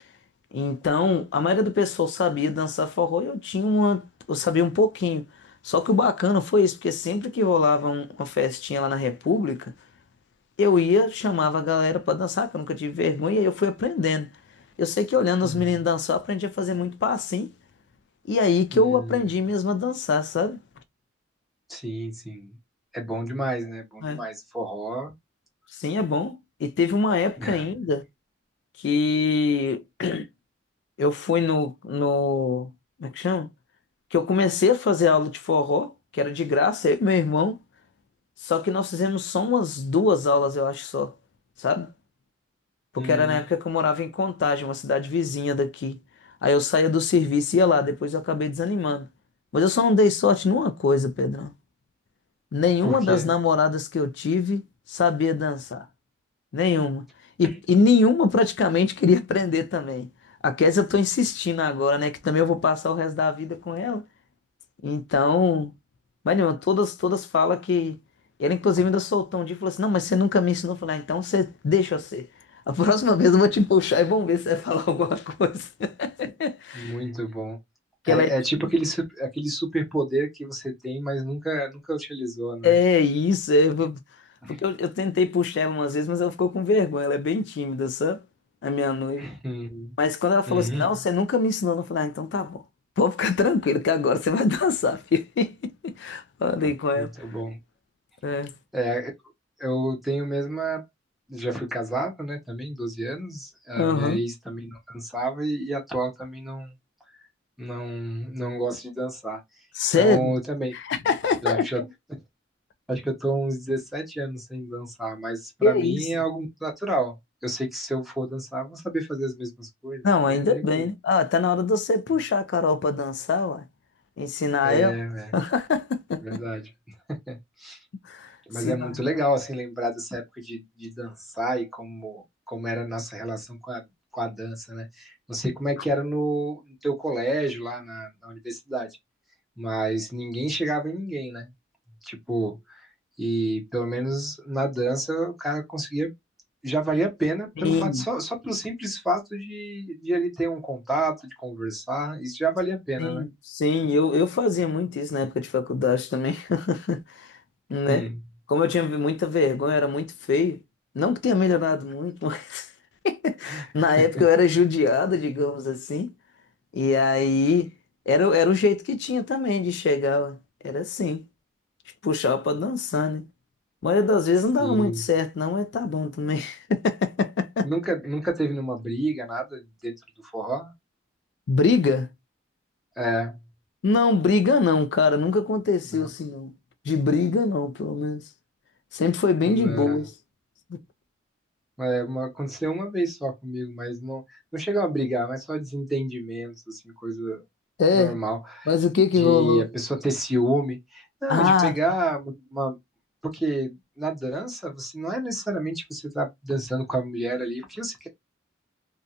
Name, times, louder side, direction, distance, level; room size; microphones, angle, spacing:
voice 1, 0.5-5.2 5.6-9.7 10.6-14.3 14.8-17.5 18.3-20.6 24.0-24.2 25.8-28.0 28.8-30.2 31.0-32.7 33.0-33.5 34.1-37.6 38.4-41.1 41.6-41.9 42.9-46.0 46.4-49.1 49.5-51.5 52.5-54.6 54.9-55.8 56.5-57.0 57.4-60.1 60.4-64.0 64.8-65.7 66.2-68.0 68.4-72.3 72.7-77.0 78.1-78.3 82.6-84.0 84.5-88.2 88.6-89.3 90.0-92.6 93.0-97.1 98.2-98.5 103.8-104.2 109.7-110.3 110.7-111.9 115.6-116.1 120.0-123.6 124.2-124.9 125.3-126.4 128.1-128.3 128.6-129.1 147.6-148.0 153.0-157.3 157.7-158.1 158.5-160.6 161.0-162.7 163.0-166.1 166.7-167.7 168.1-170.4 170.6-171.2 172.0-173.3 173.8-177.7 181.5-182.1 183.8-186.5 186.9-188.2 188.9-190.1 197.8-198.1 198.7-199.6 201.3-201.7, left 4 dB, 65° left, 0.3 m, -23 dB
voice 2, 15.4-15.8 18.7-19.0 21.7-22.5 22.9-25.1 27.4-27.6 43.0-43.4 52.8-53.3 76.7-77.6 78.1-82.7 84.4-84.6 89.2-89.9 90.5-90.9 96.6-97.6 98.7-99.1 99.6-100.8 101.3-106.7 107.6-109.4 109.9-110.7 111.4-111.8 112.1-112.2 112.9-117.1 117.4-120.9 124.6-125.3 126.2-126.6 127.3-127.8 128.5-133.8 134.1-138.9 139.6-141.5 142.0-142.6 143.2-146.1 146.6-153.3 157.9-158.1 163.5-163.6 174.6-175.0 177.6-179.9 180.3-180.7 183.0-183.4 185.9-186.1 189.5-190.0 191.8-194.2 194.5-197.4 197.9-198.7 199.2-202.8 203.2-208.1, right 1 dB, ahead, 0.6 m, -29 dB
2.7 x 2.2 x 2.4 m
head